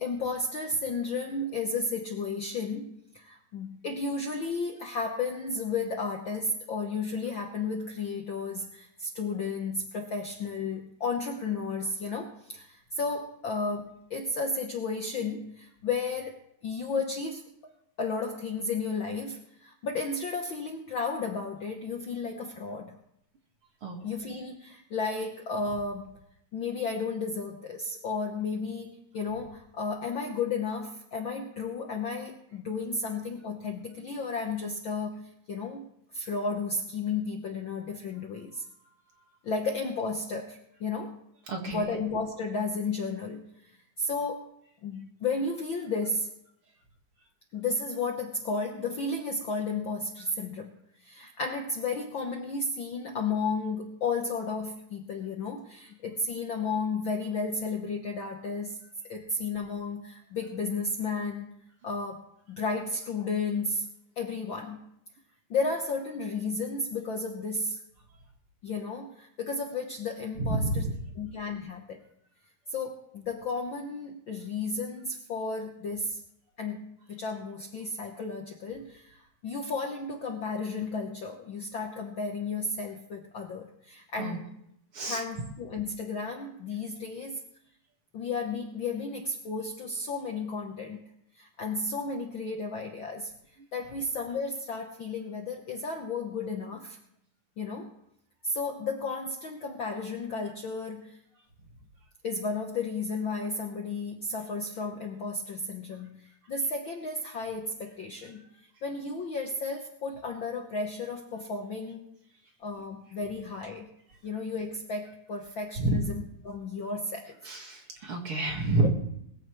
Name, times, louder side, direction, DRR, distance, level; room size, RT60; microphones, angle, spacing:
voice 1, 0.0-17.7 18.0-23.0 24.0-26.2 26.5-35.8 36.1-38.6 39.4-41.2 41.7-43.7 44.0-44.5 44.8-46.3 47.5-50.7 51.0-58.8 59.1-61.5 61.8-63.9 64.2-64.8 65.5-67.8 68.6-70.9 71.2-72.0 72.7-76.2 76.6-84.5 85.0-87.4 88.1-91.0 91.4-93.3 93.7-97.0 97.6-98.0 98.4-101.2 102.2-108.4 108.8-112.1 112.6-113.9 114.2-117.4 118.8-118.9, left 3 dB, 90° left, 2 dB, 1.0 m, -33 dB
voice 2, 41.5-41.9 70.4-70.9 84.2-84.4 84.9-85.2 98.8-98.9 115.8-116.0 117.4-118.9, right 2 dB, 45° right, 2 dB, 2.2 m, -29 dB
20.5 x 15.0 x 3.2 m, 0.75 s
omnidirectional pair, 4.0 m